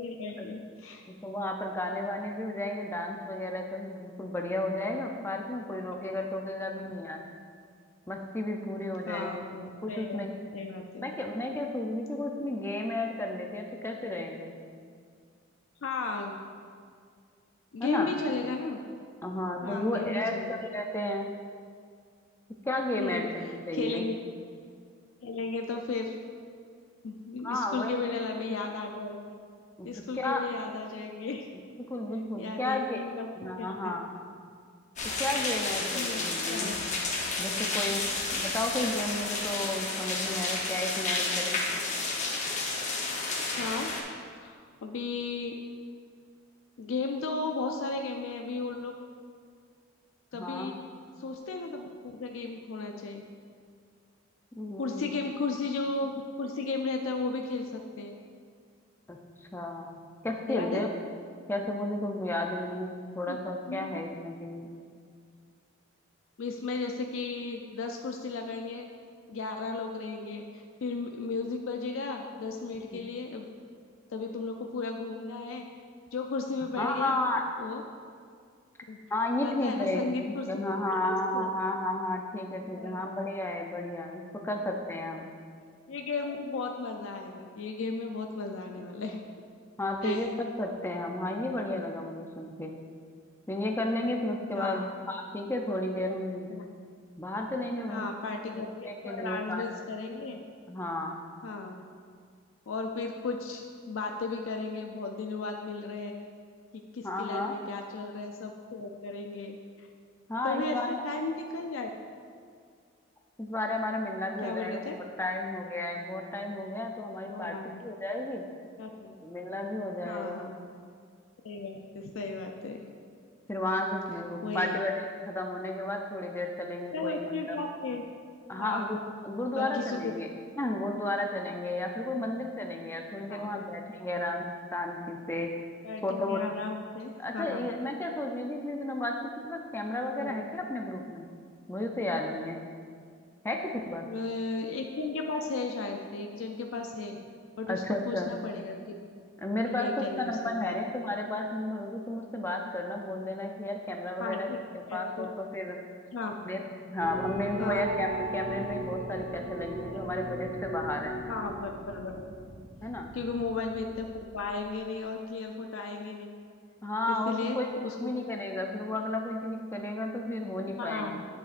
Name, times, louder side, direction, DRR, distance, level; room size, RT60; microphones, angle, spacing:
voice 1, 0.0-1.0 6.8-7.0 8.7-10.2 10.5-11.1 15.8-16.4 17.7-18.8 19.6-20.6 23.0-23.3 23.7-24.1 25.2-26.2 27.0-29.4 29.8-31.5 32.4-33.3 33.6-33.9 35.9-36.7 43.6-43.9 44.4-45.6 46.8-49.0 50.3-50.8 51.2-53.2 54.8-56.1 56.4-58.2 60.5-60.8 63.3-63.4 63.7-64.0 66.4-68.9 69.3-73.5 74.1-75.7 76.1-77.2 77.6-77.8 78.9-79.0 79.4-80.6 80.9-81.5 82.7-83.0 85.9-89.2 90.0-90.3 94.5-94.8 96.5-96.7 97.9-100.4 101.4-101.9 102.7-106.2 106.7-109.9 110.4-111.9 114.4-115.0 117.3-117.8 118.8-119.1 120.0-120.6 121.4-122.8 124.4-124.8 126.9-128.0 128.6-128.8 129.6-130.0 132.1-132.2 133.3-133.5 135.8-137.6 140.2-140.3 144.0-147.2 147.6-149.0 149.6-150.3 150.6-150.8 154.2-154.6 154.9-155.3 156.1-156.5 157.6-157.8 159.9-160.0 161.3-162.3 163.1-166.3 167.1-167.6 167.8-168.2 170.8-171.2, left 3 dB, 80° left, 3 dB, 0.4 m, -35 dB
voice 2, 1.1-7.2 8.1-9.4 9.8-10.3 11.0-14.6 17.8-18.2 19.2-21.3 22.6-24.1 27.4-28.0 29.8-29.9 30.1-30.5 31.7-33.0 33.4-34.1 35.2-36.8 37.4-38.0 38.3-41.6 50.3-50.7 54.6-55.2 59.1-60.9 61.5-64.7 72.9-73.0 76.8-77.4 79.1-80.0 80.5-85.3 89.8-92.7 93.5-96.5 97.2-98.1 98.5-99.7 100.7-101.2 107.0-107.6 110.3-111.0 113.4-114.8 115.2-118.4 119.2-120.4 123.5-124.9 125.3-127.6 128.5-130.3 130.6-134.5 134.7-135.5 136.0-136.4 137.2-139.1 139.4-141.3 141.7-142.6 143.4-144.1 147.7-148.3 149.4-155.8 156.4-161.2 162.8-163.1 166.8-171.2, left 1 dB, 10° left, 2 dB, 0.4 m, -33 dB
sound 1, 35.0-44.0, left 3 dB, 35° left, 0.9 m, -31 dB
sound 2, 157.0-164.5, right 1 dB, 50° right, 1.1 m, -38 dB
8.7 x 6.9 x 2.5 m, 2.1 s
head